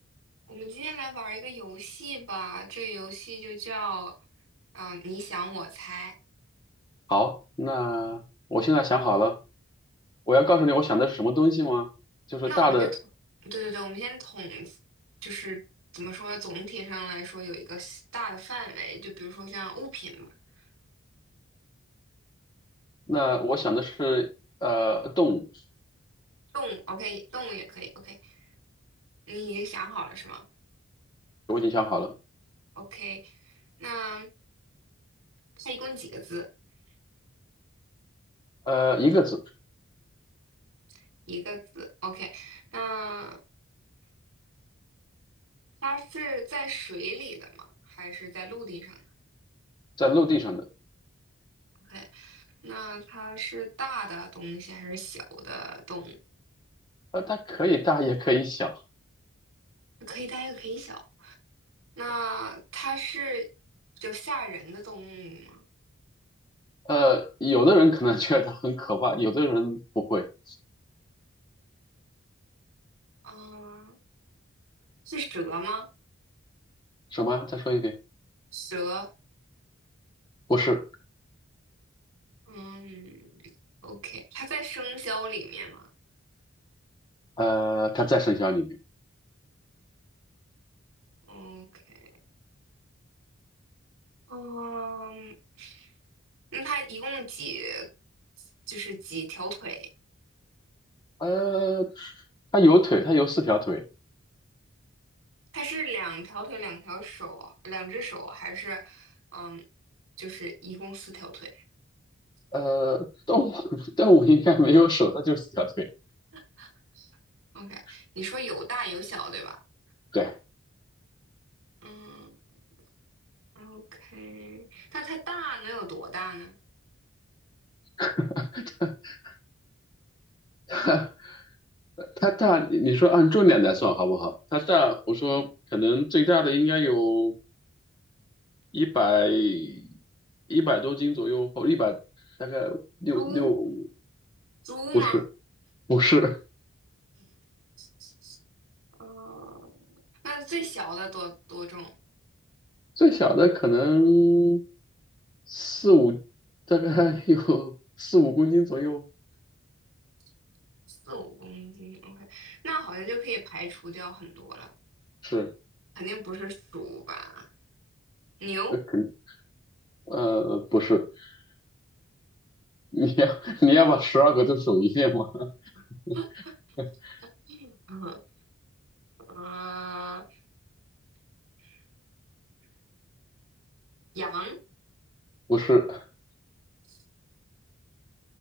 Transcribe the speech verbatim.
我们今天来玩一个游戏吧，这个游戏就叫，嗯，你想我猜。好，那我现在想好了，我要告诉你我想的是什么东西吗？就是那我们就统，大的，对对对，我们先统，就是怎么说，总体上来说有一个大的范围，就比如说像物品吧。那我想的是呃动物。动物，OK，动物也可以，OK。你已经想好了是吗我已经想好了。？OK，那它一共几个字？呃，一个字。一个字，OK。那它是在水里的吗？还是在陆地上的在陆地上的。？OK，那它是大的东西还是小的动物？呃，它可以大也可以小。可以大也可以小。那它是就吓人的动物吗？呃，有的人可能觉得它很可怕，有的人不会。嗯，是蛇吗？什么？再说一遍。蛇。不是。嗯，OK，它在生肖里面吗？呃，它在生肖里面。OK，嗯，那它一共几，就是几条腿？呃，它有腿，它有四条腿。它是两条腿、两条手、两只手，还是嗯，就是一共四条腿？呃，动物动物应该没有手，它就四条腿。OK，你说有大有小，对吧？对。嗯，OK，那它大能有多大呢？它大，你说按重量来算好不好？它大，我说可能最大的应该有一百一百多斤左右，或一百大概六猪六，猪吗？不是。不是。呃，那最小的多多重？最小的可能四五，大概有四五公斤左右。四五公斤，OK，那好像就可以排除掉很多了，是。肯定不是鼠吧？牛？呃肯呃不是。你要你要把十二个都数一遍吗？嗯，呃，羊？不是。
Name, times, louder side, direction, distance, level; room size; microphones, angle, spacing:
voice 1, 0.5-4.1 4.7-6.1 12.4-12.9 13.4-14.8 15.2-15.6 15.9-20.3 26.5-28.3 29.3-30.4 32.8-33.3 33.8-34.3 35.6-36.5 40.9-41.0 41.3-43.4 45.8-47.5 47.9-48.9 51.9-56.2 60.1-61.3 62.0-63.4 64.0-65.6 73.2-74.0 75.1-75.9 78.5-79.1 82.5-83.3 83.8-85.9 91.3-91.8 94.3-95.9 96.5-97.9 98.7-99.9 105.5-109.6 110.2-111.6 116.3-116.7 116.9-117.1 117.5-119.6 121.8-122.4 123.5-126.6 143.1-143.5 144.6-145.2 147.2-147.3 147.8-148.4 149.0-149.7 150.2-151.9 161.1-164.7 166.0-167.5 168.4-168.8 176.1-176.5 177.5-178.2 179.3-180.2 181.6-181.8 184.1-184.6 186.9-187.0, right 3 dB, 75° right, 4.2 m, -36 dB
voice 2, 7.1-8.2 8.5-9.3 10.3-11.9 12.3-12.9 23.1-24.3 24.6-25.4 31.5-32.1 38.7-39.4 50.0-50.6 57.1-58.7 66.9-70.2 77.1-77.9 80.5-80.8 87.4-88.7 101.2-102.1 102.5-103.8 112.5-115.9 120.1-120.3 128.0-129.2 130.7-131.4 132.0-137.3 138.7-139.9 140.5-142.0 142.4-143.8 144.9-145.2 145.9-146.4 153.0-154.6 155.5-156.2 156.7-157.7 158.0-159.0 165.2-165.5 168.7-169.0 170.1-171.3 172.9-175.5 176.1-176.2 176.8-177.2 185.5-186.0, left 1 dB, 20° left, 1.5 m, -23 dB
11.5 x 6.6 x 2.6 m
head